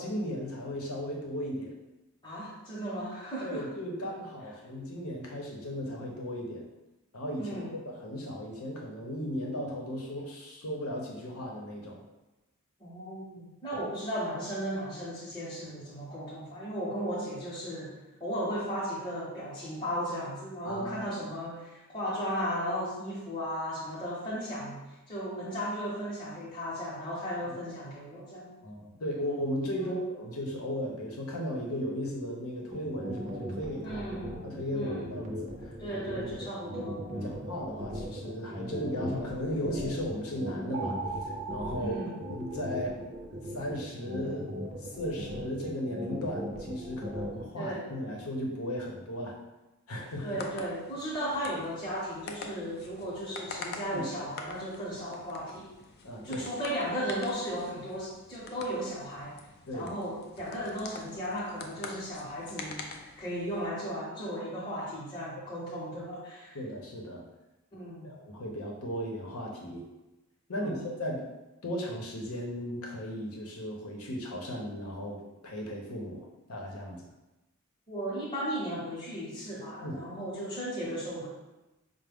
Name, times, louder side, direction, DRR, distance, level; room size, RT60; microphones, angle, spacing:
voice 1, 0.0-1.7 3.4-6.6 7.1-7.6 7.8-12.0 13.7-13.8 20.6-21.0 27.4-27.6 28.6-34.0 34.4-36.3 37.2-41.0 41.5-42.0 42.3-42.9 43.5-44.5 44.8-49.4 49.9-50.4 53.9-54.0 56.0-56.5 59.7-59.9 66.5-67.3 68.0-69.8 70.5-71.2 71.6-77.0 79.8-80.0, equal, 90° left, 0 dB, 0.8 m, -36 dB
voice 2, 2.2-3.7 4.0-4.1 7.4-7.8 12.8-28.5 29.8-30.0 33.8-34.3 34.7-35.1 35.8-37.4 41.8-42.2 47.5-47.9 50.2-55.7 56.2-59.4 59.7-66.6 67.7-68.1 70.5-70.9 77.9-81.3, equal, 20° left, -7 dB, 0.8 m, -36 dB
sound 1, 32.7-47.4, equal, 35° right, 0.5 m, -38 dB
sound 2, 40.7-43.2, right 4 dB, 85° right, 0.5 m, -39 dB
sound 3, 50.1-63.7, left 4 dB, 50° left, 0.4 m, -46 dB
4.9 x 2.1 x 3.5 m, 1.0 s
head